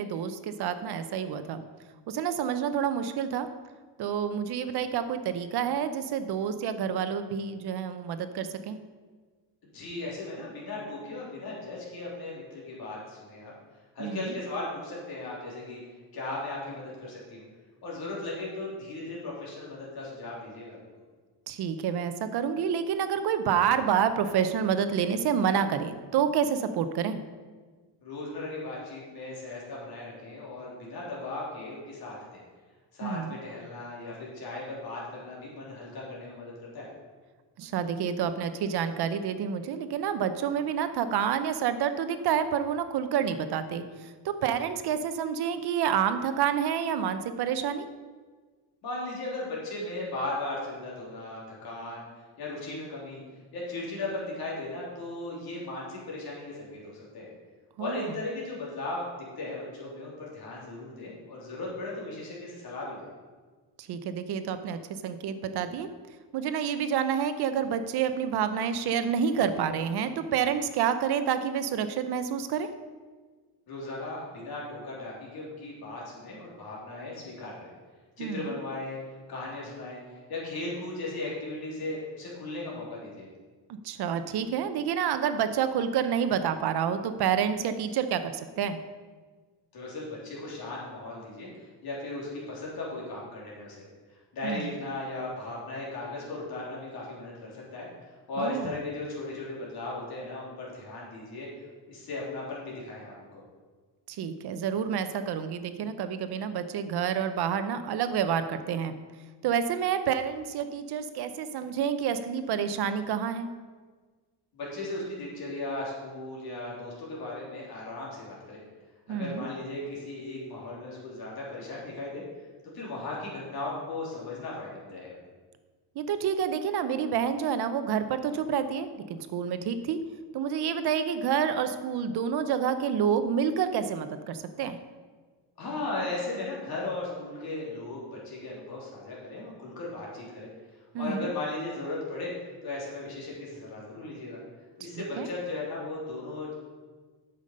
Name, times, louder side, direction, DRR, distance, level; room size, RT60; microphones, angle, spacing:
voice 1, 0.0-1.6 2.1-3.5 4.0-8.8 14.0-14.4 21.5-27.2 33.0-33.4 37.6-47.8 57.8-58.1 63.8-65.9 66.3-72.7 78.2-78.6 83.8-88.8 94.4-94.8 98.4-98.7 104.1-108.9 109.4-113.5 119.1-119.5 126.0-130.0 130.3-134.8 140.9-141.3 144.8-145.3, right 8 dB, 60° right, 10 dB, 0.8 m, -28 dB
voice 2, 9.7-13.5 13.9-15.8 16.1-17.4 17.8-20.8 28.0-32.4 32.9-36.9 48.8-52.0 52.4-53.2 53.5-57.3 57.8-59.1 59.4-63.0 73.7-77.7 78.2-79.0 79.3-83.3 89.7-93.8 94.3-101.5 101.9-103.4 114.5-118.6 119.1-122.2 122.7-125.2 135.6-140.5 141.0-142.3 142.6-144.4 144.8-146.5, left 2 dB, 55° left, -4 dB, 3.3 m, -37 dB
8.9 x 6.7 x 5.4 m, 1.4 s
cardioid pair, 160°, 44 cm